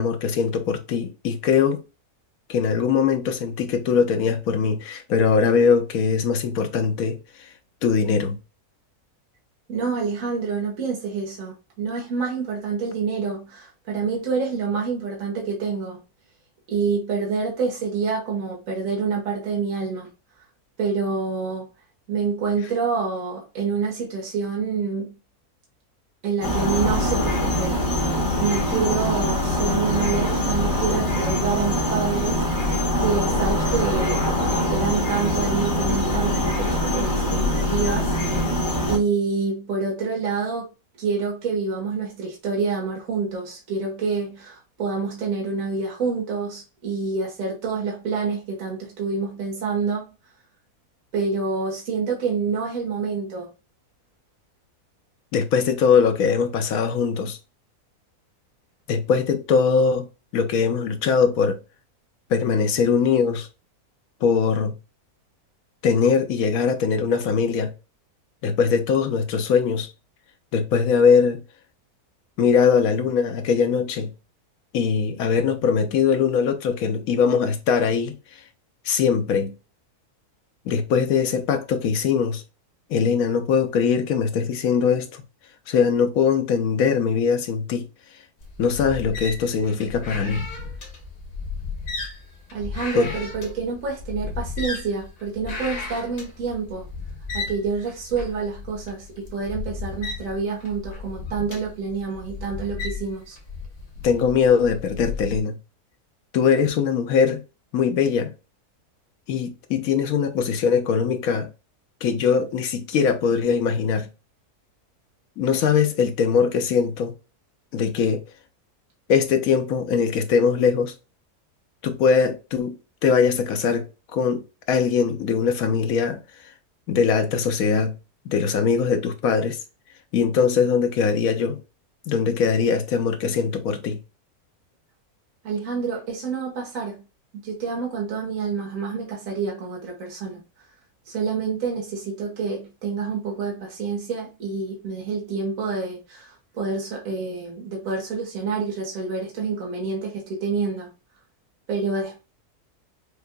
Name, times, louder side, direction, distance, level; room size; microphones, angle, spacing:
voice 1, 0.0-1.8 2.5-7.2 7.8-8.4 55.3-57.4 58.9-60.1 60.3-61.6 62.3-63.5 64.2-64.7 65.8-67.7 68.4-69.9 70.5-71.4 72.4-74.1 74.7-78.2 78.9-79.5 80.7-82.4 82.9-85.2 85.7-87.8 88.6-90.4 92.9-93.1 104.0-105.6 106.3-107.4 107.7-108.3 109.3-111.5 112.0-114.1 115.4-117.1 117.7-118.2 119.1-120.9 121.8-122.8 123.0-123.9 124.1-126.2 126.9-128.0 128.3-129.6 130.1-131.6 132.1-134.0, left 6 dB, 70° left, 1.1 m, -21 dB
voice 2, 9.7-16.0 16.7-20.1 20.8-21.7 22.1-25.1 26.2-27.8 28.4-38.5 38.9-40.7 41.0-50.1 51.1-53.5 92.5-96.9 97.3-103.4 135.4-137.0 137.4-140.4 141.1-150.9 151.7-152.2, right 5 dB, 60° right, 1.7 m, -27 dB
sound 1, 26.4-39.0, left 1 dB, 45° left, 1.6 m, -23 dB
sound 2, 88.4-105.4, left 4 dB, 85° left, 1.8 m, -35 dB
6.5 x 2.6 x 2.2 m
omnidirectional pair, 1.6 m